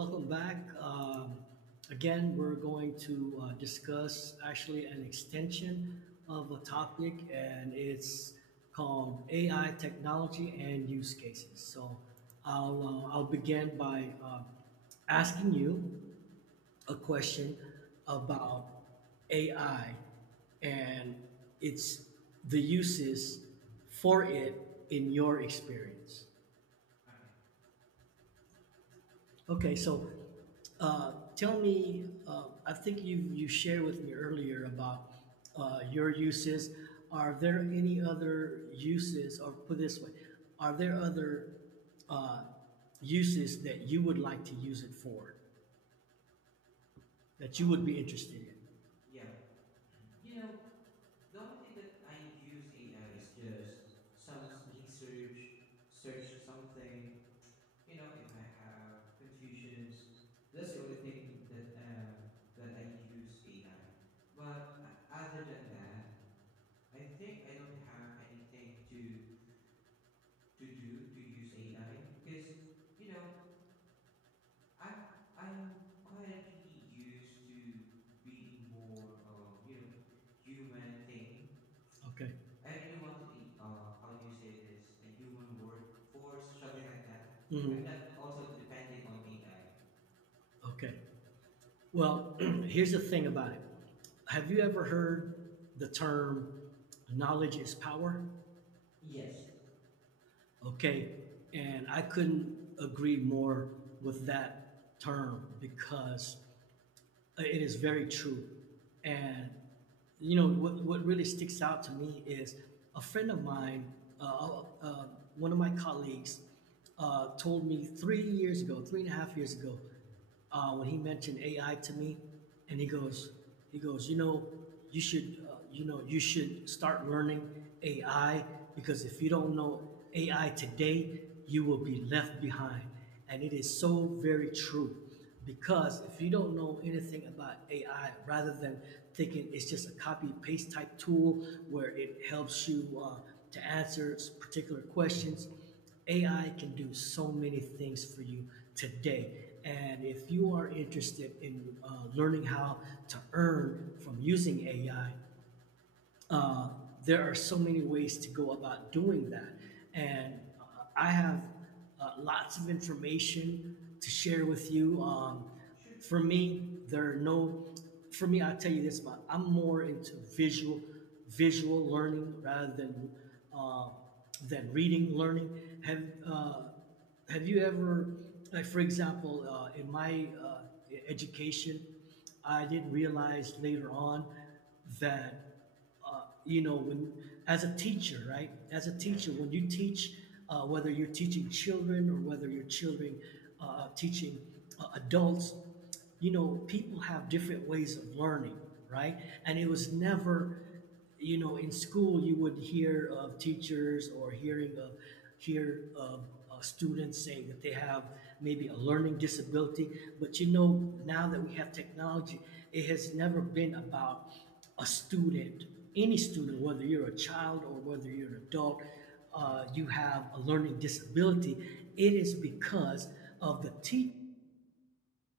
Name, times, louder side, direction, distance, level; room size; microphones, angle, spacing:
voice 1, 0.0-1.4 1.9-6.0 6.3-8.3 8.7-12.0 12.4-14.5 15.1-15.9 16.9-17.6 18.1-18.7 19.3-20.0 20.6-21.1 21.6-22.0 22.4-23.4 24.0-24.6 24.9-26.2 29.5-30.1 30.8-35.0 35.5-40.1 40.6-41.4 42.1-42.5 43.0-45.3 47.4-48.5 82.0-82.4 87.5-87.9 90.6-91.0 91.9-93.6 94.3-95.4 95.8-96.5 97.1-98.3 100.6-101.1 101.5-103.7 104.0-104.6 105.0-106.3 107.4-108.4 109.0-109.6 110.2-112.5 112.9-113.9 114.2-116.4 117.0-119.8 120.5-122.2 122.7-123.3 123.7-124.5 124.9-127.5 127.8-128.5 128.8-129.8 130.1-131.2 131.5-132.9 133.3-134.9 135.4-138.8 139.2-143.2 143.5-145.4 146.1-148.5 148.8-149.3 149.6-153.8 154.0-155.1 156.3-156.8 157.0-159.5 159.9-160.4 160.7-161.5 162.0-163.7 164.0-165.4 166.1-167.6 168.1-170.9 171.3-173.1 173.5-173.9 174.4-175.5 175.8-176.7 177.3-178.2 178.5-181.8 182.4-184.3 184.9-185.4 186.0-187.1 187.5-190.1 190.5-193.3 193.6-194.4 194.8-195.5 196.2-198.6 198.9-200.6 201.2-205.1 205.4-208.1 208.4-212.4 212.7-214.2 214.8-215.5 215.9-218.9 219.3-223.1 223.4-224.1, right 6 dB, 65° right, 0.3 m, -35 dB
voice 2, 49.9-50.6 51.3-53.8 54.1-55.5 55.9-57.1 57.8-60.0 60.5-62.3 62.6-63.9 64.3-66.0 66.9-69.6 70.6-72.5 73.0-73.3 74.8-75.0 75.3-77.8 78.2-81.5 81.9-82.0 82.6-85.8 86.1-87.2 87.7-89.7 99.0-99.4 122.9-123.2 160.2-160.4 165.7-166.0 176.3-176.6 181.5-181.6 189.0-189.2 199.7-199.8 216.5-216.8 219.3-219.6, equal, 20° left, 2.0 m, -53 dB
11.0 x 4.7 x 5.0 m
head